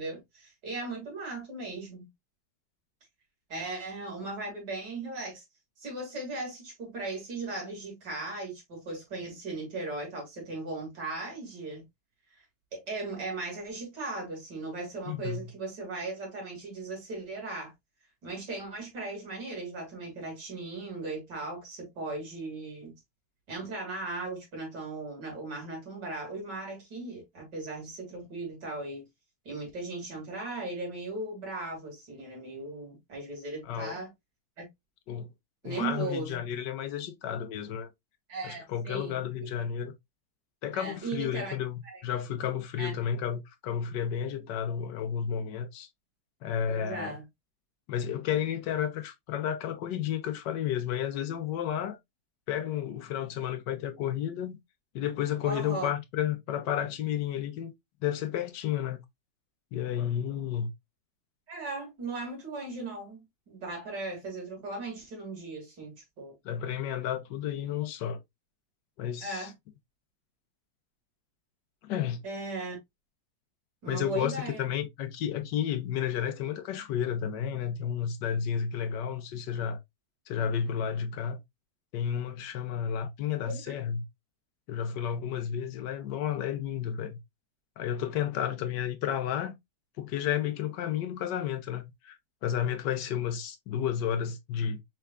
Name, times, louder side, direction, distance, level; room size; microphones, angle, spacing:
voice 1, 0.0-2.1 3.5-5.4 5.8-11.8 12.7-17.7 18.2-22.9 23.5-29.0 29.4-34.1 34.6-34.7 35.6-36.4 38.3-39.3 40.7-41.6 41.8-42.0 42.8-43.0 46.7-47.2 55.4-55.9 61.5-63.2 63.5-66.4 69.2-69.5 72.2-72.8 73.8-74.7 83.4-83.8, right 3 dB, 80° right, 3.0 m, -37 dB
voice 2, 15.1-15.5 33.7-33.9 35.1-35.3 35.6-37.9 38.4-39.9 40.6-45.9 46.4-47.1 47.9-52.0 52.5-54.6 54.9-57.7 58.0-59.0 59.7-60.7 66.4-68.2 69.0-69.5 71.8-72.2 73.9-79.8 80.3-81.4 81.9-84.0 84.7-87.2 87.8-89.5 90.0-92.2 92.4-94.8, left 9 dB, 80° left, 1.4 m, -32 dB
5.4 x 3.4 x 2.3 m
omnidirectional pair, 1.8 m